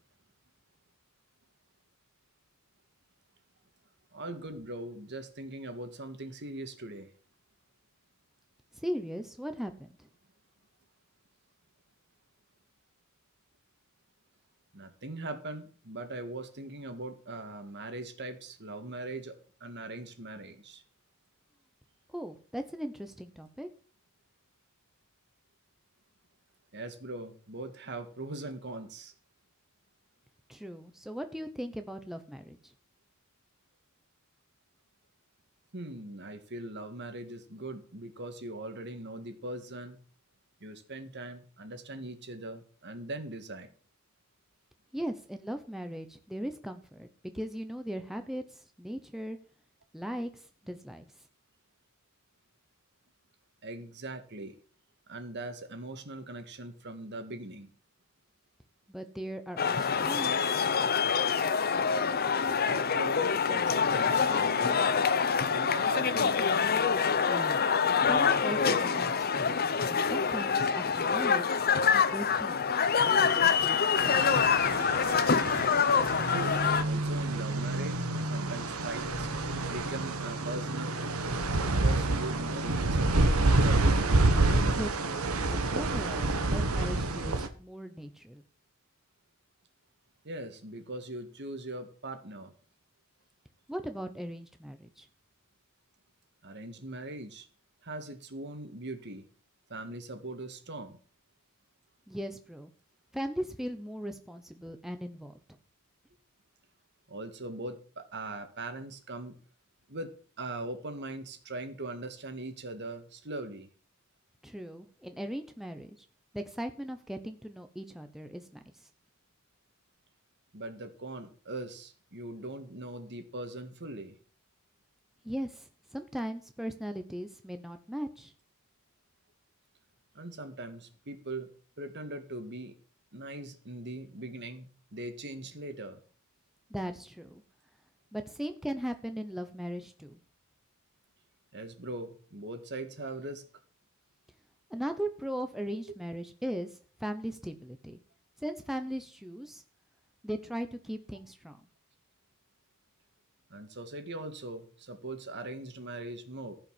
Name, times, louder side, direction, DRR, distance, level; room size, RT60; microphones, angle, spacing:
voice 1, 4.1-7.1 14.7-20.8 26.7-29.1 35.7-40.0 40.6-43.7 53.6-54.6 55.1-57.7 62.6-64.9 65.5-66.3 76.3-79.3 79.7-81.0 81.6-83.9 90.2-92.5 96.4-97.5 97.8-99.2 99.7-101.0 107.1-109.3 109.9-110.1 110.4-113.7 120.5-124.2 130.1-131.5 131.8-132.7 133.1-136.0 141.5-143.4 153.5-156.6, right 2 dB, 55° right, 8 dB, 1.8 m, -40 dB
voice 2, 8.8-10.1 22.1-23.7 30.5-32.6 44.9-47.1 47.3-49.4 49.9-51.0 58.9-60.6 67.3-67.6 68.1-69.5 69.9-71.6 71.9-73.9 84.7-85.3 85.7-88.4 93.7-95.0 102.1-102.7 103.1-105.3 114.4-116.0 116.3-118.6 125.2-128.3 136.7-137.4 138.1-140.2 144.7-146.7 147.0-148.0 148.4-149.6 150.2-151.6, equal, ahead, 6 dB, 0.9 m, -38 dB
sound 1, 59.6-76.8, left 6 dB, 45° left, 0.8 m, -26 dB
sound 2, 74.0-87.5, right 2 dB, 85° right, 1.4 m, -28 dB
15.0 x 5.7 x 7.3 m, 0.41 s
head